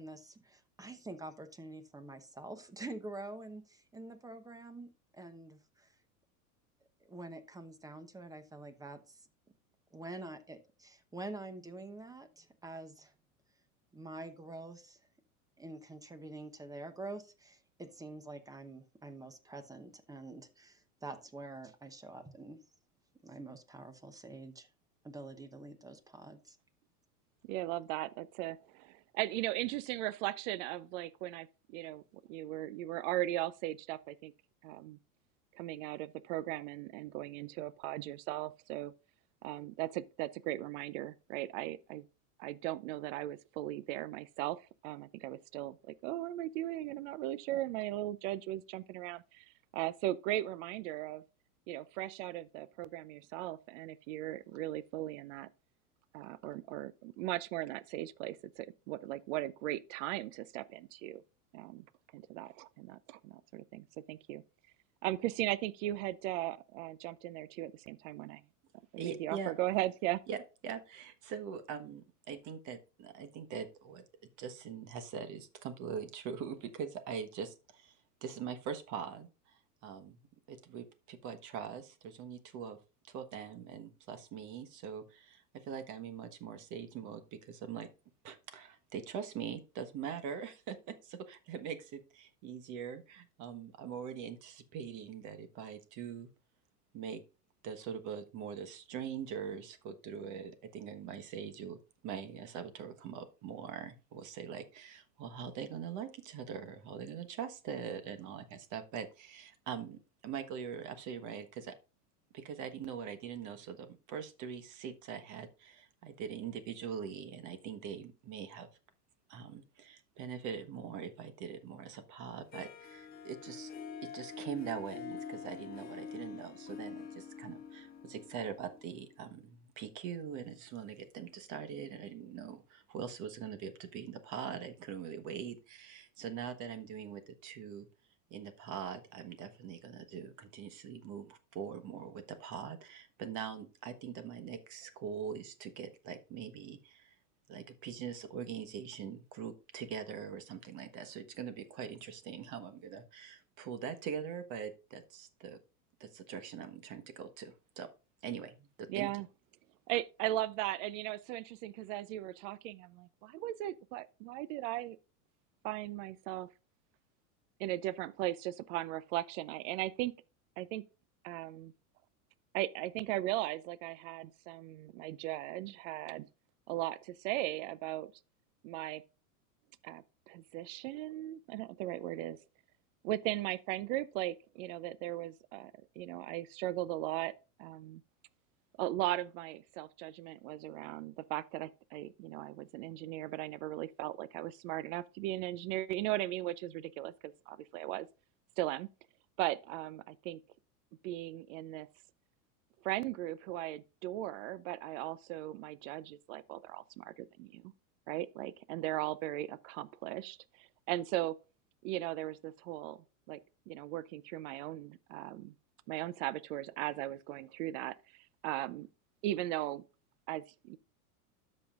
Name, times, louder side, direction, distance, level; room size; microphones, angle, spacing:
voice 1, 0.0-5.9 7.0-9.3 9.9-13.1 13.9-15.0 15.6-22.6 23.2-24.7 25.0-26.6, right 2 dB, 10° right, 0.9 m, -47 dB
voice 2, 27.5-32.0 32.3-34.3 34.6-35.0 35.5-38.9 39.4-42.0 42.4-49.5 49.7-51.2 51.7-55.5 56.1-61.2 61.5-61.8 62.1-64.4 65.0-68.4 68.9-70.2 158.9-159.3 159.9-165.0 165.6-166.5 167.6-170.2 170.6-170.8 171.2-171.7 172.5-176.3 176.7-178.1 178.6-179.0 179.8-182.4 183.0-187.3 187.6-188.0 188.8-198.1 198.6-198.9 199.4-200.4 201.0-201.9 202.8-207.7 208.1-211.4 211.8-213.0 213.3-213.4 213.7-215.5 215.9-218.9 219.2-219.8 220.3-220.8, right 15 dB, 55° right, 0.6 m, -38 dB
voice 3, 69.0-69.5 70.3-70.4 70.6-74.1 74.4-77.9 78.2-79.3 79.8-80.2 80.5-82.8 83.0-87.9 88.2-96.3 96.9-97.2 97.6-101.8 102.0-111.7 112.3-118.7 119.3-123.7 124.0-137.9 138.3-147.1 147.5-155.6 156.0-157.9 158.2-159.1, right 7 dB, 40° right, 1.3 m, -43 dB
Harp, 122.5-129.4, left 7 dB, 20° left, 1.4 m, -46 dB
13.0 x 5.4 x 2.4 m
hypercardioid pair, 120°, 45 cm